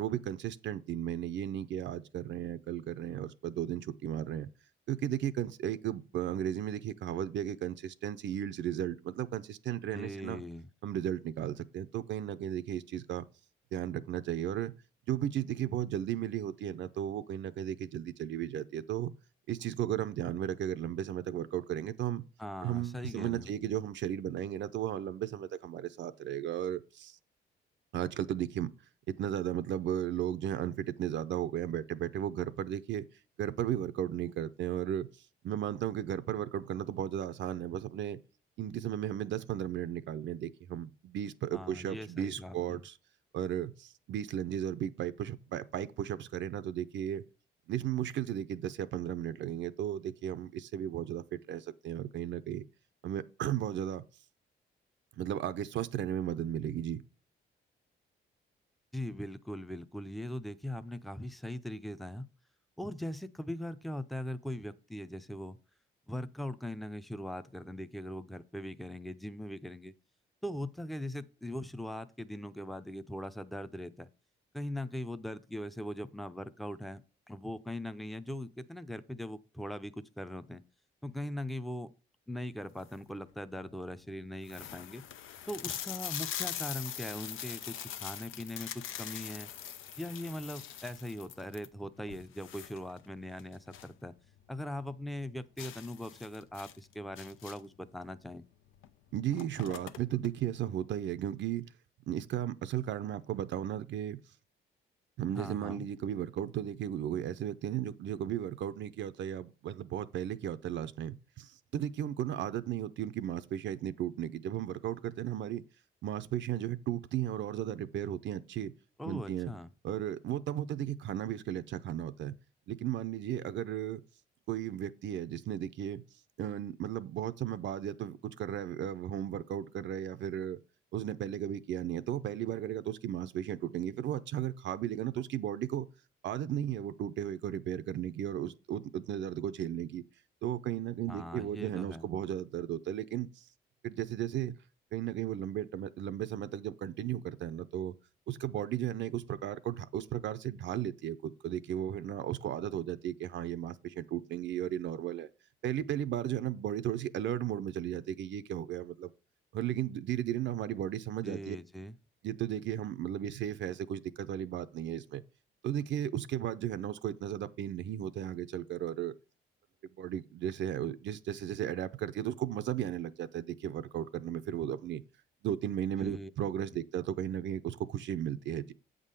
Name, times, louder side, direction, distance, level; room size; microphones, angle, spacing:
voice 1, 0.0-4.5 4.9-10.4 10.8-13.3 13.7-14.7 15.1-19.1 19.5-22.2 22.6-27.2 27.9-28.7 29.1-33.1 33.4-35.1 35.4-38.2 38.6-42.9 43.3-47.2 47.7-52.6 53.0-54.0 55.2-57.0 99.1-101.6 102.1-104.2 105.2-115.6 116.0-118.7 119.0-119.5 119.8-122.4 122.7-124.0 124.5-126.0 126.4-130.6 130.9-135.9 136.2-140.0 140.4-143.5 143.8-144.5 144.9-147.9 148.3-155.3 155.6-159.1 159.5-161.6 162.2-165.2 165.6-169.1 170.0-175.0 175.4-178.7, right 11 dB, 65° right, 0.5 m, -35 dB
voice 2, 9.9-10.7 22.4-23.5 41.5-42.8 58.9-62.3 62.8-65.6 66.1-69.9 70.4-74.1 74.5-80.6 81.0-81.9 82.3-85.0 85.5-89.5 90.0-94.1 94.5-98.4 105.3-105.9 119.0-119.7 141.1-142.1 161.2-162.0 176.0-176.3, left 1 dB, ahead, 0.6 m, -40 dB
sound 1, 82.8-83.1 83.7-83.8 84.0-84.1 84.4-94.0 94.3-94.4 94.8-94.9 95.6-97.8 98.8-98.9 99.2-100.3, left 10 dB, 80° left, 0.6 m, -42 dB
8.1 x 3.7 x 6.6 m
cardioid pair, 90°, 20 cm